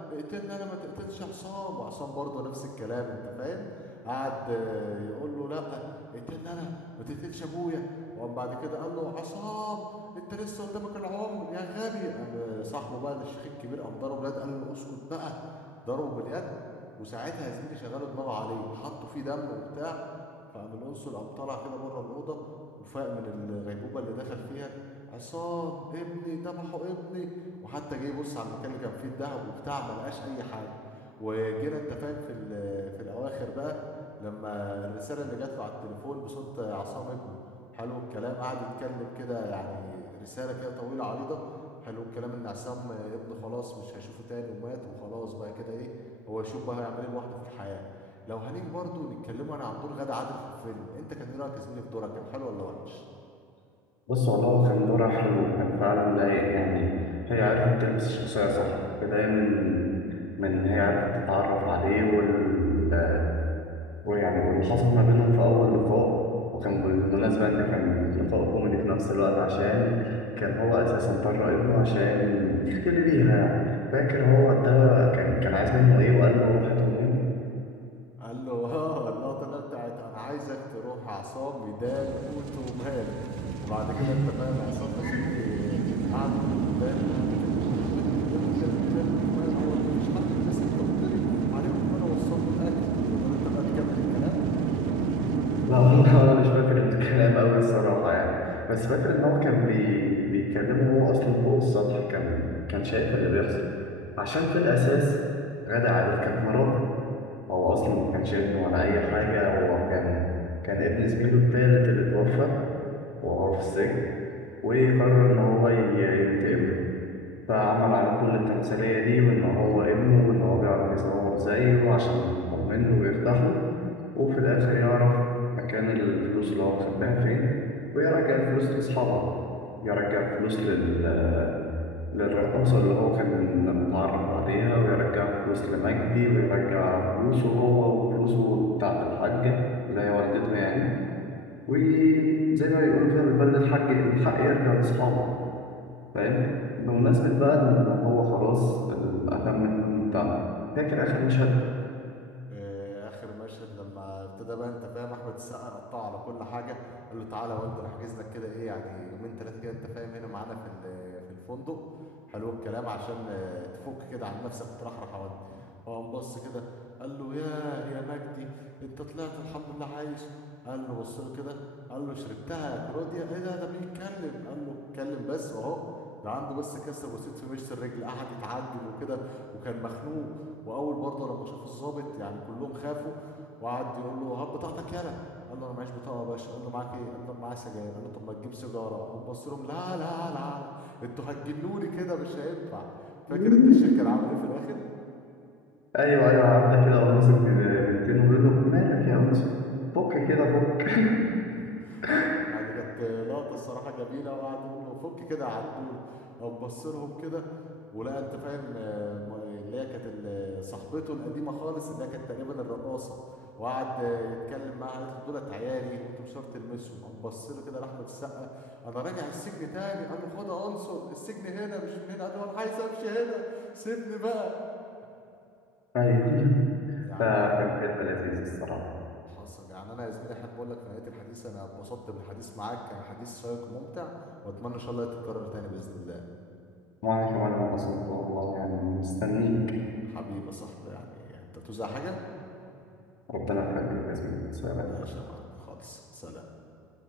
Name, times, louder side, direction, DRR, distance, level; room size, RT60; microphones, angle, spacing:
voice 1, 0.1-5.8 6.1-6.7 7.1-7.8 8.1-9.9 10.3-15.3 15.8-16.5 17.0-20.0 20.5-22.4 22.8-24.7 25.1-27.3 27.6-30.7 31.0-33.8 34.2-37.4 37.7-41.4 41.8-45.9 46.3-47.8 48.3-53.0 78.2-94.4 152.5-156.8 157.1-161.8 162.3-166.6 167.0-170.3 170.6-171.6 171.9-175.8 176.2-185.1 185.5-192.8 193.3-194.8 201.5-202.0 202.5-207.4 207.9-213.1 213.4-224.5 227.0-227.6 229.4-234.1 234.4-236.2 240.0-242.2 244.8-246.4, left 1 dB, 15° left, 1 dB, 2.0 m, -36 dB
voice 2, 54.1-58.7 59.0-59.8 60.4-63.2 64.0-66.2 66.5-77.2 84.0-84.1 85.0-85.2 95.7-103.6 104.2-105.2 105.6-106.8 107.5-110.3 110.6-112.6 113.2-114.0 114.6-116.8 117.5-123.6 124.1-125.2 125.5-127.5 127.9-129.3 129.8-131.5 132.1-140.9 141.7-145.3 146.1-146.5 146.8-150.3 150.7-151.6 193.3-193.9 195.9-199.4 199.9-201.2 202.0-202.4 225.9-226.6 227.0-228.8 237.0-239.6 243.3-244.9, left 2 dB, 50° left, 0 dB, 2.3 m, -23 dB
sound 1, 81.8-96.2, right 5 dB, 50° right, 0.9 m, -28 dB
11.0 x 8.5 x 7.4 m, 2.6 s
figure-of-eight pair, 65°, 9 cm